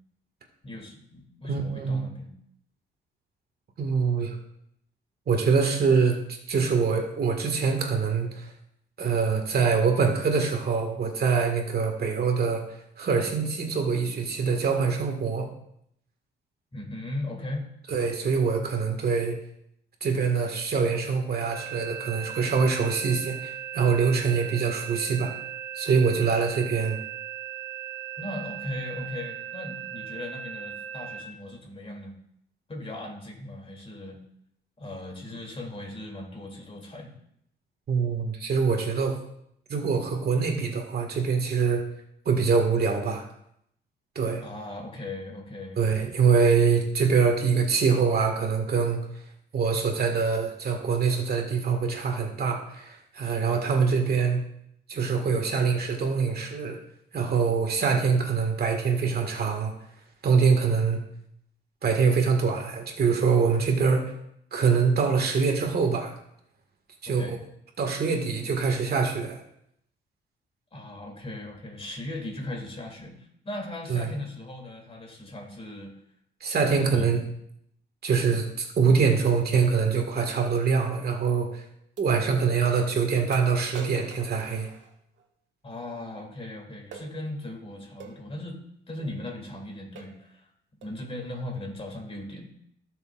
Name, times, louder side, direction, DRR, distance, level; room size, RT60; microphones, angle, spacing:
voice 1, 0.6-2.3 16.7-17.7 28.2-32.1 32.7-34.2 34.8-37.1 44.4-45.8 67.1-67.4 70.7-75.9 76.6-77.1 85.6-88.6 88.9-90.5 90.8-92.5, left 1 dB, 30° left, 0 dB, 3.1 m, -38 dB
voice 2, 1.5-2.0 3.8-4.4 5.3-6.2 6.5-8.5 9.0-12.6 13.0-15.5 17.9-19.4 20.0-25.3 25.8-27.0 37.9-39.2 39.7-41.8 42.3-43.2 44.2-44.4 45.8-49.0 49.5-54.4 54.9-56.8 57.1-59.7 60.2-61.0 61.8-64.1 64.5-66.1 67.0-67.4 67.8-69.4 73.9-74.1 76.4-77.2 78.0-81.6 82.0-84.7, right 5 dB, 50° right, 3 dB, 2.0 m, -24 dB
sound 1, 21.5-31.2, right 9 dB, 30° right, 3.9 m, -38 dB
Metal Bucket Hit and Fall, 80.9-81.0 82.0-82.1 82.8-82.9 83.3-85.3 86.9-87.1 88.0-88.2 89.0-89.1 89.5-89.7 90.0-90.3 90.8-91.0, right 6 dB, 75° right, 1.7 m, -44 dB
17.0 x 6.9 x 2.6 m, 0.73 s
cardioid pair, 90°, 20 cm